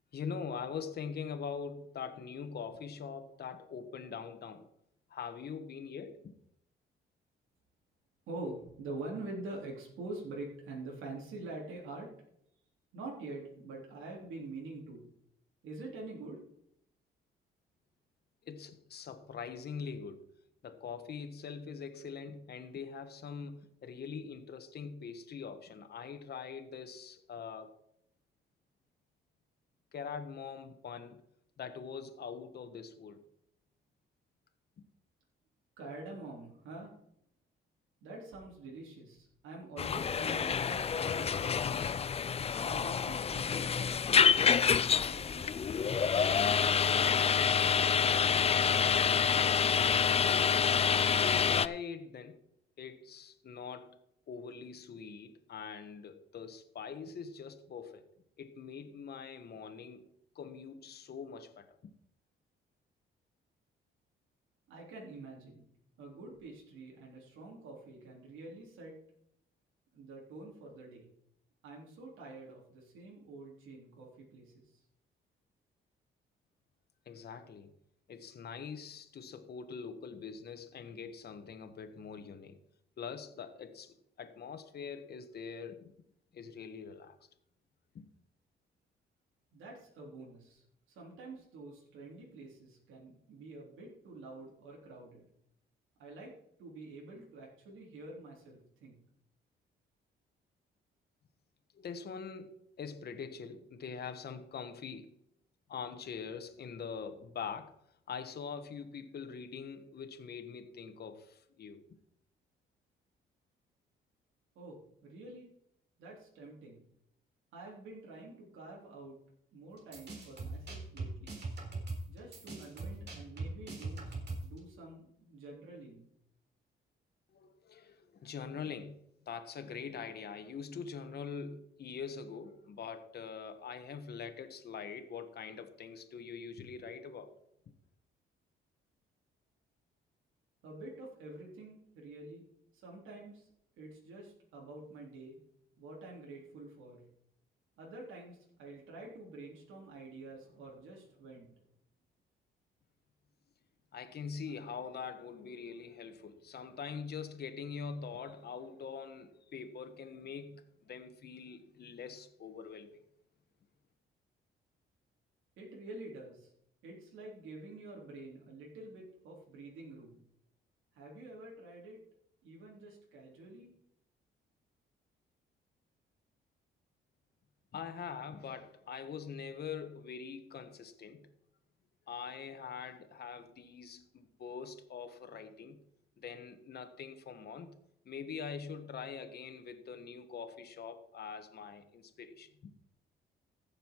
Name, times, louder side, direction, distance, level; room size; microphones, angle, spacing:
voice 1, 0.1-4.7 5.1-6.4 18.4-20.3 20.6-27.7 29.9-31.2 31.6-33.2 34.8-34.9 49.7-52.4 52.8-54.0 54.3-58.0 58.4-61.9 77.0-77.7 78.1-82.6 83.0-85.9 86.3-87.2 87.9-88.1 101.7-105.2 105.7-107.8 108.1-111.8 127.3-137.4 153.9-163.0 177.7-181.3 182.1-185.8 186.2-187.8 188.0-192.7, left 6 dB, 55° left, 1.4 m, -43 dB
voice 2, 8.3-12.1 12.9-15.0 15.6-16.4 35.8-36.9 38.0-42.0 42.6-44.4 44.6-45.6 46.2-47.7 64.7-65.7 66.0-69.0 69.9-71.0 71.6-74.5 89.5-95.3 96.0-96.3 96.6-99.0 114.6-115.5 116.0-116.8 117.5-119.2 119.5-121.3 122.1-124.2 124.4-126.1 140.6-142.5 142.7-143.5 143.8-145.4 145.8-147.0 147.8-151.5 165.6-166.5 166.8-170.2 170.9-172.0 172.4-173.7, right 2 dB, 85° right, 3.6 m, -47 dB
sound 1, 39.8-51.7, left 7 dB, 30° left, 0.5 m, -27 dB
sound 2, 119.8-124.6, right 3 dB, 60° right, 4.0 m, -41 dB
15.5 x 6.8 x 4.6 m
cardioid pair, 90°, 20 cm